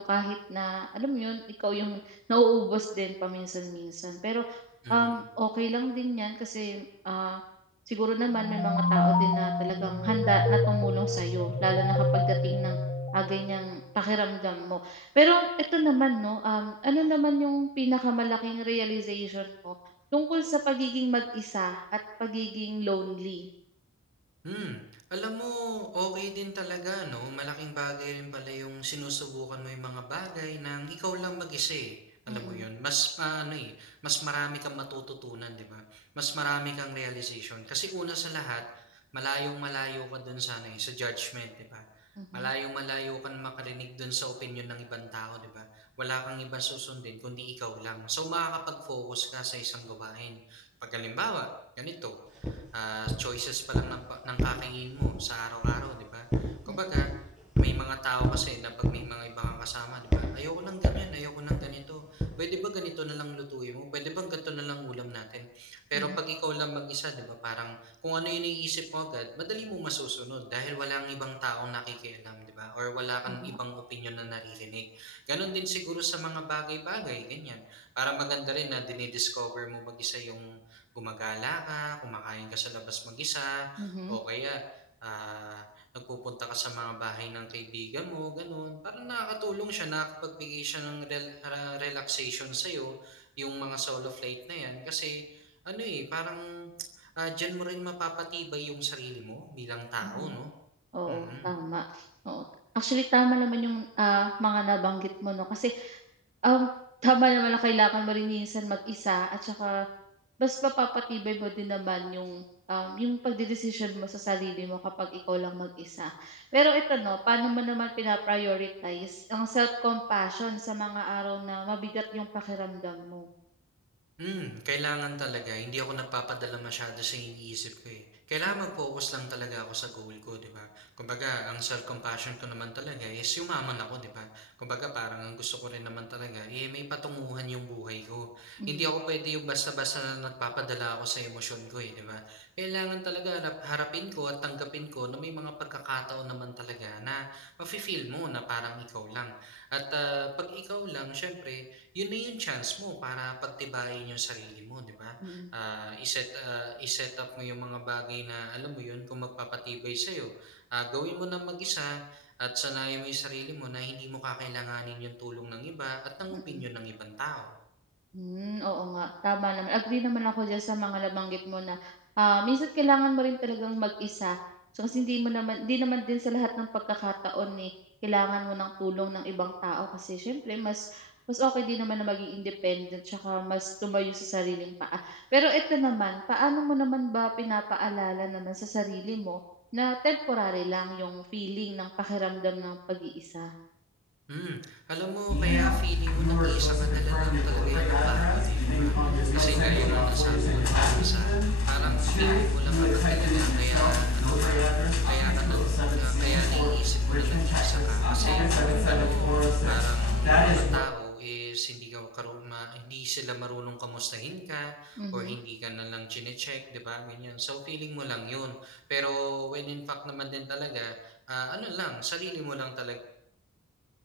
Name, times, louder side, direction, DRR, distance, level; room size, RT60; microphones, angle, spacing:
voice 1, 0.0-4.6 4.9-7.4 7.9-12.8 13.1-19.7 20.1-23.5 32.3-32.6 42.2-42.5 56.7-56.8 65.9-66.0 73.3-73.4 83.8-84.2 100.0-100.4 100.9-102.4 102.7-106.0 106.4-106.7 107.0-109.9 110.4-123.3 138.6-138.8 155.2-155.5 166.3-166.6 168.1-174.4 174.7-177.7 178.0-189.4 189.7-193.5 198.9-199.3 215.0-215.4, right 3 dB, 30° right, 5 dB, 1.9 m, -29 dB
sound 1, 8.3-13.8, left 2 dB, 30° left, 0.9 m, -27 dB
voice 2, 24.4-32.0 32.3-41.8 42.3-51.5 51.8-57.1 57.6-84.6 85.0-96.7 97.0-100.5 101.1-101.5 124.2-167.5 194.3-205.6 205.9-209.3 209.7-223.0, right 4 dB, 70° right, 8 dB, 3.3 m, -35 dB
sound 2, 52.4-52.6 53.1-53.4 53.7-54.0 54.4-55.3 55.6-55.9 56.3-56.5 56.9-57.2 57.5-57.8 58.2-58.4 58.8-59.1 59.4-59.7 60.1-60.3 60.8-61.1 61.5-61.7 62.2-62.4, equal, 5° right, 5.9 m, -27 dB
sound 3, 195.3-210.8, left 2 dB, 85° left, 3.5 m, -25 dB
26.0 x 14.5 x 9.7 m, 0.75 s
head